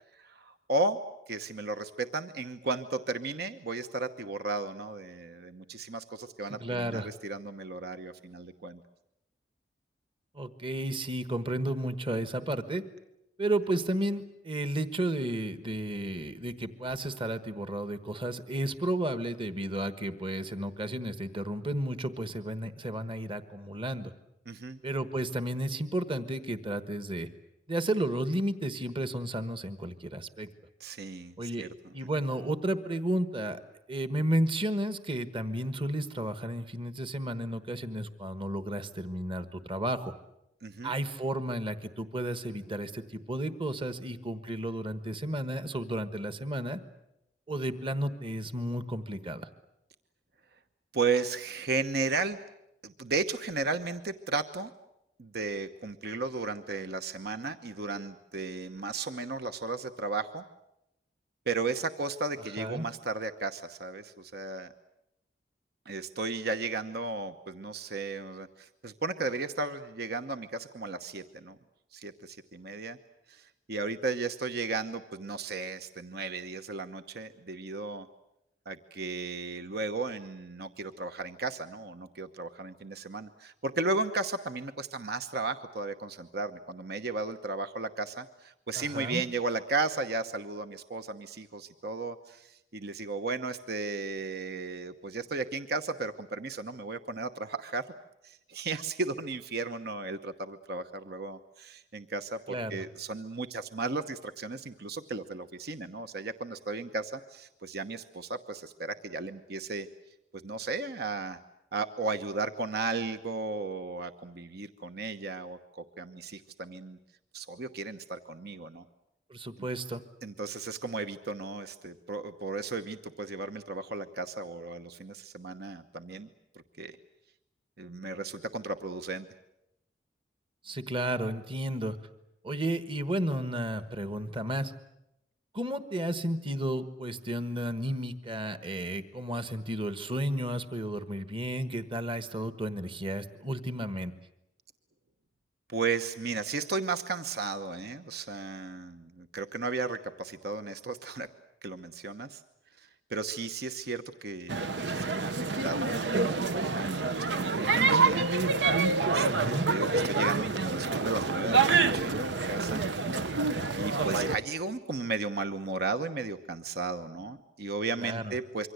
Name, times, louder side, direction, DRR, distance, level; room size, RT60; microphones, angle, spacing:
voice 1, 0.2-1.0 1.3-8.8 24.5-24.8 30.8-31.7 40.6-40.9 50.9-52.4 52.8-54.7 55.2-60.4 61.5-64.7 65.9-71.6 71.9-73.0 73.3-78.1 78.7-97.9 98.2-109.9 110.3-111.4 111.7-117.0 117.3-118.8 119.6-119.7 120.2-126.3 126.8-127.0 127.8-129.3 145.7-151.3 151.6-152.4 152.8-158.7 159.0-162.8 163.8-168.7, right 3 dB, 65° right, 9 dB, 1.0 m, -35 dB
voice 2, 6.6-7.1 10.3-12.8 13.4-24.1 24.8-27.3 27.7-30.5 31.4-31.7 31.9-33.6 33.9-40.1 40.8-46.8 47.5-49.5 62.6-62.8 88.7-89.2 102.5-102.8 119.3-120.0 130.6-132.0 132.4-134.7 135.5-144.1 159.3-159.7 168.0-168.3, right 1 dB, 30° right, 11 dB, 1.4 m, -32 dB
sound 1, 154.5-164.4, right 4 dB, 85° right, 0.9 m, -27 dB
26.5 x 24.0 x 8.0 m, 0.86 s
head